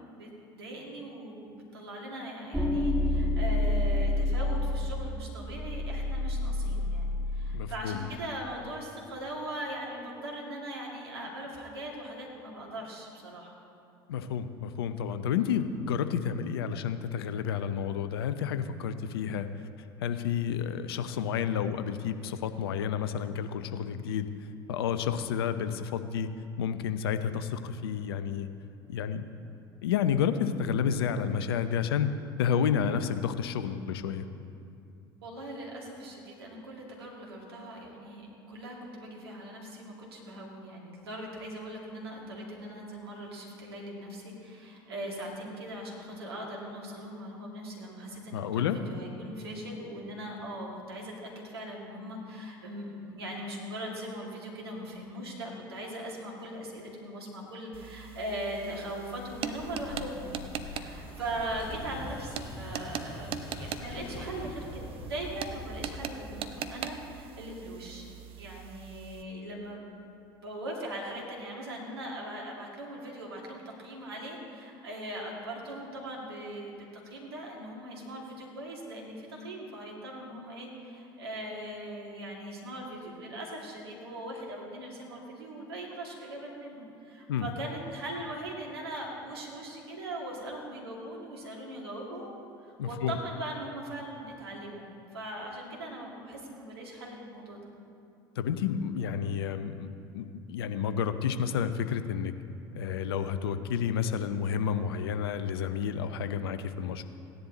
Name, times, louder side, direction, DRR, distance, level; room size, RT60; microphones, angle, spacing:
voice 1, 0.0-13.5 35.2-68.1 68.4-70.0 70.4-94.8 95.1-97.7, right 1 dB, 85° right, -2 dB, 2.3 m, -40 dB
sound 1, 2.5-7.6, left 1 dB, 5° right, 1.5 m, -29 dB
voice 2, 7.5-8.0 14.1-19.5 20.0-24.3 24.7-26.3 26.6-28.5 28.9-29.3 29.8-32.1 32.4-34.3 48.3-48.8 87.3-87.5 92.8-93.1 98.4-102.3 102.7-107.0, left 8 dB, 75° left, 10 dB, 0.7 m, -30 dB
sound 2, 57.7-69.2, right 8 dB, 45° right, 0.8 m, -41 dB
Explosion, 59.3-67.9, left 2 dB, 40° left, 2.3 m, -44 dB
16.5 x 10.5 x 4.0 m, 2.6 s
hypercardioid pair, 65°, 13 cm